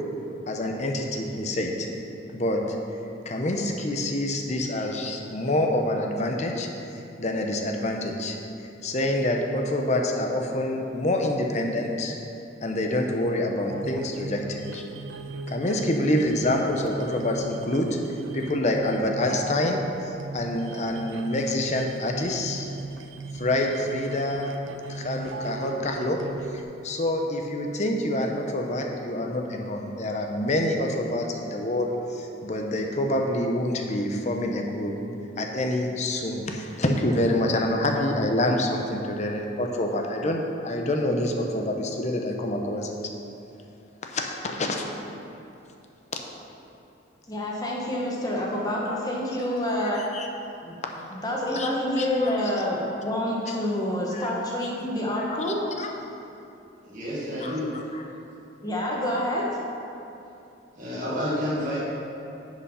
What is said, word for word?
as an entity, he said, but Kaminski sees this as more of an advantage than a disadvantage, saying that introverts are often more independent and they don't worry about things rejected. Kaminski believes examples of introverts include people like Albert Einstein and, and musician artists Frida Kahlo. So if you think you are an introvert, you are not alone. There are many introverts in the world, but they probably won't be forming a group at any soon. Thank you very much, and I'm happy I learned something today. Introvert. I don't I don't know this introvert. It's today that I come across it. Yeah, thank you, Mister Abubakar. Thank you. Uh, does anyone here uh, want to start reading the article? Yes, I do. Yeah, go ahead. Uh, how I can find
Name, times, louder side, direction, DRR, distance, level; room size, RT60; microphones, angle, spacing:
voice 1, 0.5-1.9 2.3-2.8 3.2-8.4 8.8-12.2 12.6-14.9 15.5-17.9 18.3-22.7 23.3-24.6 24.9-26.2 26.5-34.9 35.4-42.9 44.1-44.8 49.9-50.3 50.9-51.1 51.5-51.7 52.0-52.4 53.5-53.6 54.1-54.3 55.2-55.3 55.8-55.9 57.4-58.0, left 1 dB, 35° left, 2 dB, 0.8 m, -27 dB
sound 1, 13.7-26.6, right 3 dB, 75° right, 0.4 m, -37 dB
voice 2, 47.3-50.0 50.6-50.8 51.1-55.6 58.6-59.6, left 1 dB, 20° left, -3 dB, 1.2 m, -27 dB
voice 3, 56.9-57.7 60.8-61.8, equal, 40° right, -9 dB, 1.9 m, -29 dB
10.0 x 5.1 x 5.6 m, 2.8 s
head